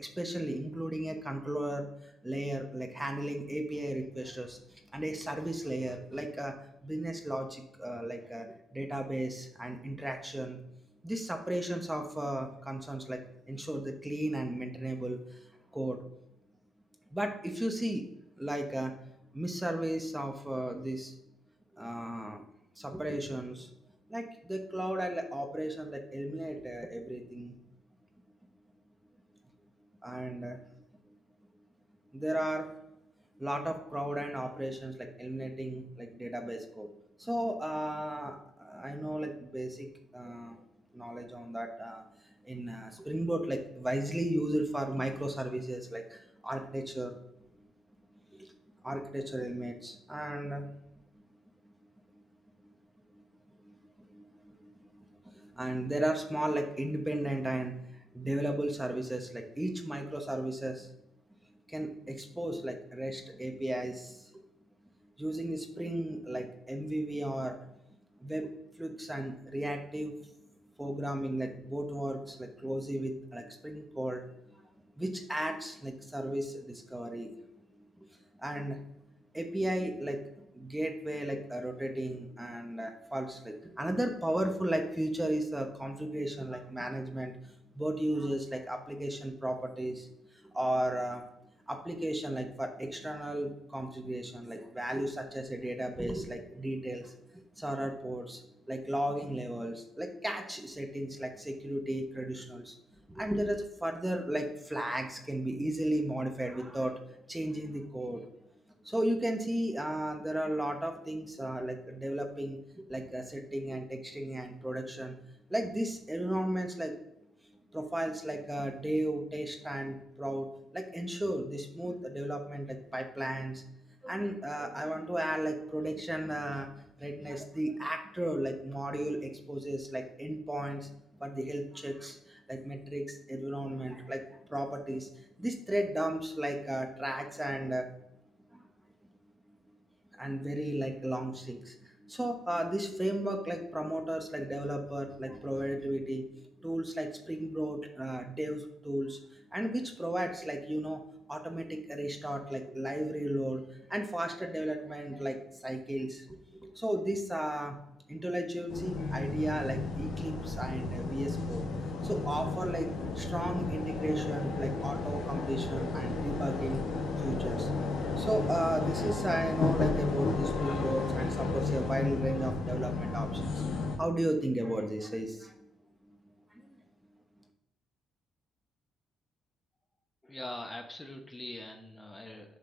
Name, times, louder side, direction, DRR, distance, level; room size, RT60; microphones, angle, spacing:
voice 1, 0.0-1.9 2.2-6.6 6.8-10.6 11.0-13.2 13.5-16.0 17.1-18.0 18.4-18.9 19.3-21.2 21.7-22.4 22.8-23.7 24.1-27.6 30.0-30.6 32.1-32.7 33.3-36.9 37.2-39.9 40.1-40.6 40.9-42.0 42.4-47.2 48.3-48.5 48.8-50.7 53.1-53.2 53.6-53.7 54.0-60.9 61.7-64.4 65.2-67.7 68.2-68.5 68.8-70.1 70.8-74.2 74.5-74.6 75.0-77.3 78.3-78.8 79.3-80.3 80.5-87.3 87.7-90.1 90.3-91.2 91.7-102.8 103.1-108.3 108.7-115.2 115.5-116.9 117.4-120.5 120.7-123.6 124.0-137.9 138.5-138.7 140.1-151.0 151.3-157.8 158.1-162.9 163.1-166.9 167.2-167.7 168.2-173.6 174.0-175.7 176.5-176.7, right 1 dB, 10° right, 4 dB, 1.0 m, -35 dB
sound 1, 158.7-174.0, left 3 dB, 80° left, 1.3 m, -33 dB
voice 2, 180.2-182.6, left 1 dB, 15° left, 4 dB, 1.0 m, -43 dB
7.6 x 5.3 x 2.6 m, 0.83 s
cardioid pair, 90°, 0 cm